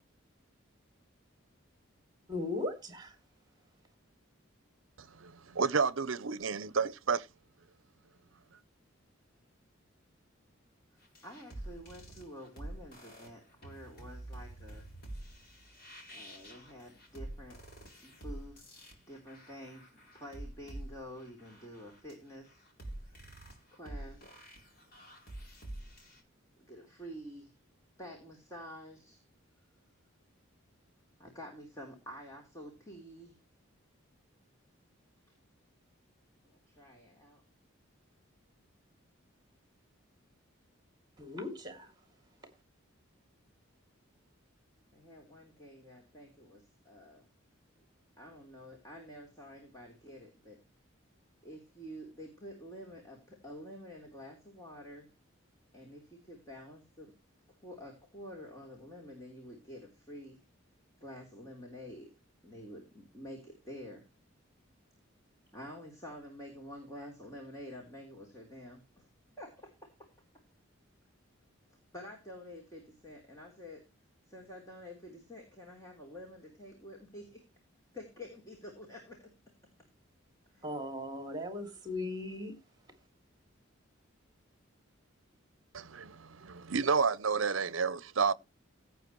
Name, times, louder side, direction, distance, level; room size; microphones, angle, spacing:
voice 1, 2.3-3.1 41.2-41.9 80.6-82.6, left 2 dB, 20° right, 2.7 m, -38 dB
voice 2, 5.0-7.3 85.7-88.3, right 5 dB, 70° right, 0.7 m, -31 dB
voice 3, 10.9-14.9 16.1-17.6 18.0-22.6 23.7-24.2 26.6-27.5 28.0-29.2 31.2-33.4 36.4-37.4 44.9-47.3 48.2-50.6 51.4-55.1 55.7-57.1 57.6-60.4 61.0-62.1 62.4-64.0 65.5-69.1 69.4-70.1 71.9-73.8 74.3-77.4 77.9-79.3 80.5-80.8, equal, 15° left, 3.7 m, -49 dB
sound 1, 11.0-26.2, right 1 dB, 45° left, 4.0 m, -48 dB
17.0 x 8.0 x 3.1 m
head